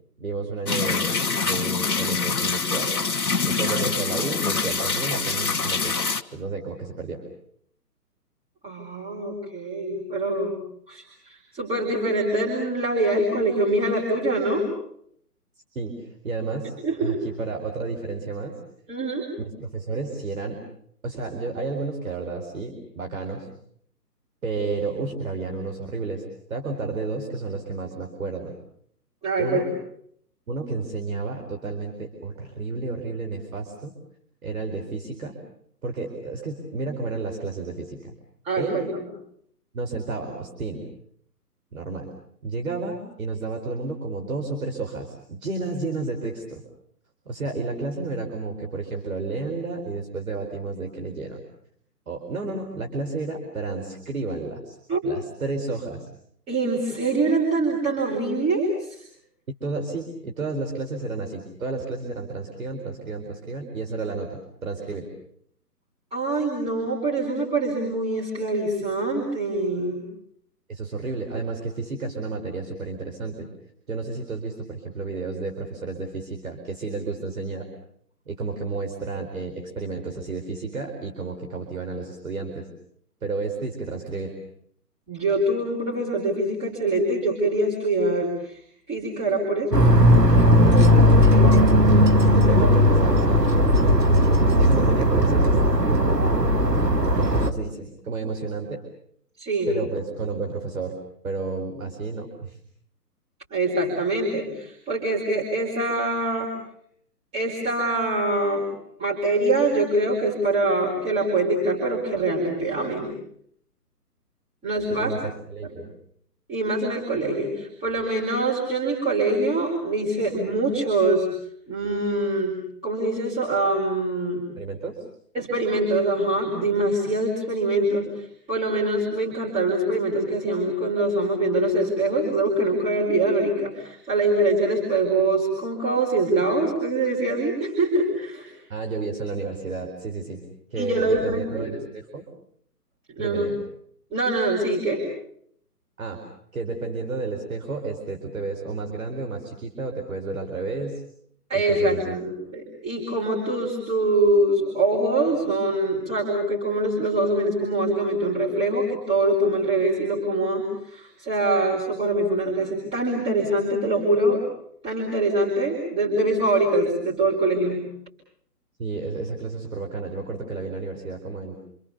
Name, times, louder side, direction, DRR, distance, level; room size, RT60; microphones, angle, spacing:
voice 1, 0.2-3.0 3.5-6.0 6.3-7.2 15.7-18.6 19.4-20.6 21.0-23.5 24.4-26.2 26.5-28.5 29.4-29.7 30.5-33.9 34.4-35.4 35.8-38.1 38.6-38.8 39.7-40.9 41.7-42.1 42.4-46.6 47.2-51.4 52.1-54.8 55.0-56.1 59.6-65.1 70.7-73.5 73.9-77.7 78.3-82.7 83.2-84.4 91.9-93.7 94.6-96.4 97.4-98.8 99.7-100.9 101.2-102.6 114.9-115.9 124.6-125.0 138.7-140.4 140.7-142.3 143.2-143.6 146.0-146.2 146.5-151.0 151.5-152.1 168.8-171.6, right 3 dB, 60° right, 3 dB, 4.7 m, -31 dB
sound 1, 0.7-6.2, left 4 dB, 65° left, 2.0 m, -25 dB
voice 2, 8.6-10.6 10.9-14.6 16.8-17.2 18.9-19.3 29.2-29.6 38.4-39.1 54.9-55.0 56.5-59.0 66.1-70.0 85.1-88.6 88.9-89.9 99.4-99.8 103.5-106.5 107.3-108.7 109.0-113.1 114.6-115.1 115.6-115.7 116.5-121.3 121.7-124.5 125.3-138.6 140.8-141.7 143.1-143.4 144.1-145.0 151.5-164.4 164.8-167.9, right 2 dB, 10° right, -5 dB, 4.5 m, -24 dB
sound 2, 89.7-97.5, equal, 80° right, 2.2 m, -17 dB
28.5 x 27.0 x 6.9 m, 0.68 s
figure-of-eight pair, 140°, 48 cm